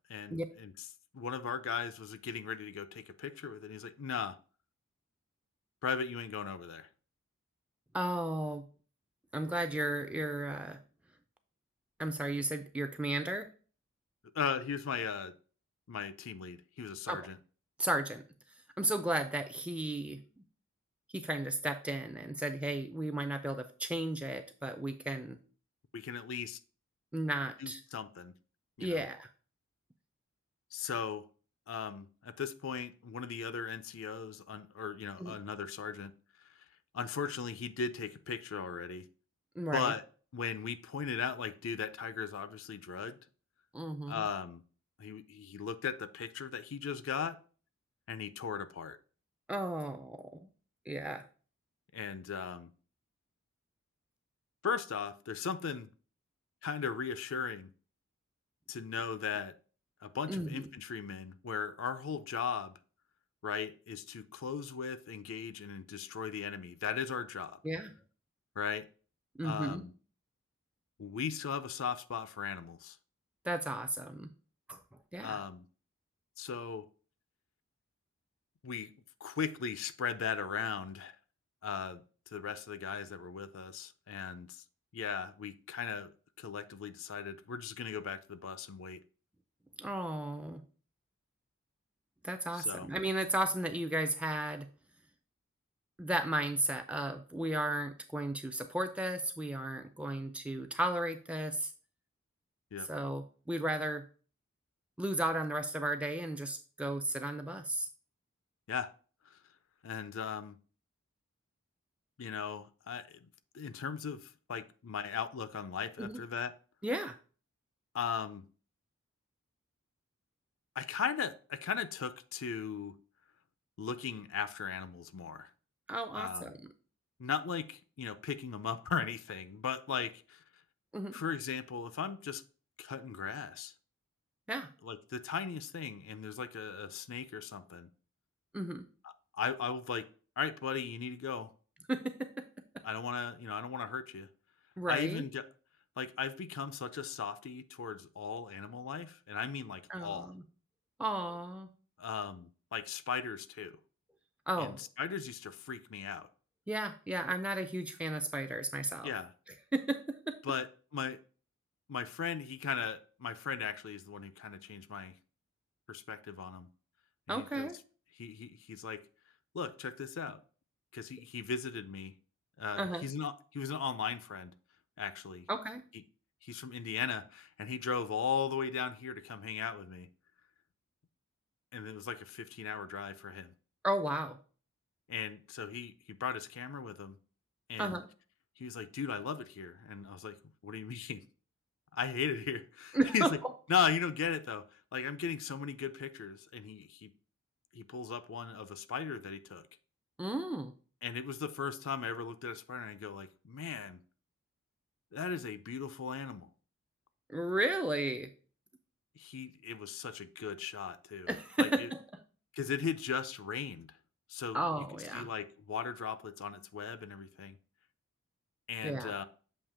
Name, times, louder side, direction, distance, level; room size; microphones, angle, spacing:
voice 1, 0.1-0.7 1.1-4.4 5.8-6.9 14.3-15.3 15.9-17.4 25.9-26.6 27.6-28.3 28.8-29.0 30.7-31.3 31.7-36.1 36.9-39.0 39.7-40.0 40.3-43.2 44.1-44.6 45.0-47.4 48.1-49.0 51.9-52.7 54.6-55.9 56.6-57.7 58.7-59.5 60.0-62.7 63.4-67.6 68.6-68.9 69.4-69.9 71.0-73.0 75.2-75.7 76.4-76.9 78.6-78.9 79.2-81.1 81.6-82.0 82.3-84.6 84.9-86.1 86.4-89.0 92.5-92.9 102.7-102.9 108.7-108.9 109.3-109.4 109.8-110.6 112.2-113.3 113.5-116.5 117.9-118.4 120.8-122.9 123.8-125.5 126.2-126.6 127.2-130.4 131.1-132.4 132.8-133.7 134.8-137.9 139.3-140.1 140.4-141.5 142.8-144.3 144.9-145.4 146.0-150.3 152.0-153.8 154.6-156.3 159.0-159.3 160.4-160.7 160.9-161.2 161.9-165.1 165.9-166.7 167.3-167.7 168.2-169.0 169.5-170.4 170.9-172.1 172.6-174.5 175.0-175.5 176.4-180.1 181.7-183.5 185.1-187.2 187.7-188.0 188.6-190.4 190.6-191.2 191.9-193.3 193.7-194.6 194.9-197.1 197.7-199.6 201.0-204.0 205.1-206.5 209.2-211.3 211.6-211.9 212.5-213.9 214.3-214.8 215.1-217.6 218.7-219.2, left 7 dB, 65° left, 0.4 m, -37 dB
voice 2, 7.9-8.6 9.3-10.8 12.0-13.5 17.1-17.3 17.8-18.2 18.8-20.2 21.1-25.4 27.1-27.8 28.8-29.3 35.2-35.4 39.6-39.9 43.7-44.3 49.5-50.5 50.9-51.3 60.3-60.7 67.6-67.9 69.4-69.8 73.4-74.3 74.7-74.8 75.1-75.4 89.8-90.6 92.2-94.7 96.0-101.7 102.9-104.0 105.0-107.9 116.0-116.2 116.8-117.2 125.9-126.7 130.9-131.2 134.5-134.7 138.5-138.9 141.9-142.5 142.7-142.8 144.8-145.2 149.9-150.4 151.0-151.7 154.5-154.8 156.7-159.1 159.7-160.4 167.3-167.8 172.8-173.1 175.5-175.9 183.8-184.4 187.8-188.1 192.9-193.3 200.2-200.7 207.3-208.3 211.3-212.2 214.5-215.3 218.8-219.1, right 1 dB, 5° right, 0.4 m, -34 dB
7.3 x 2.8 x 4.8 m
head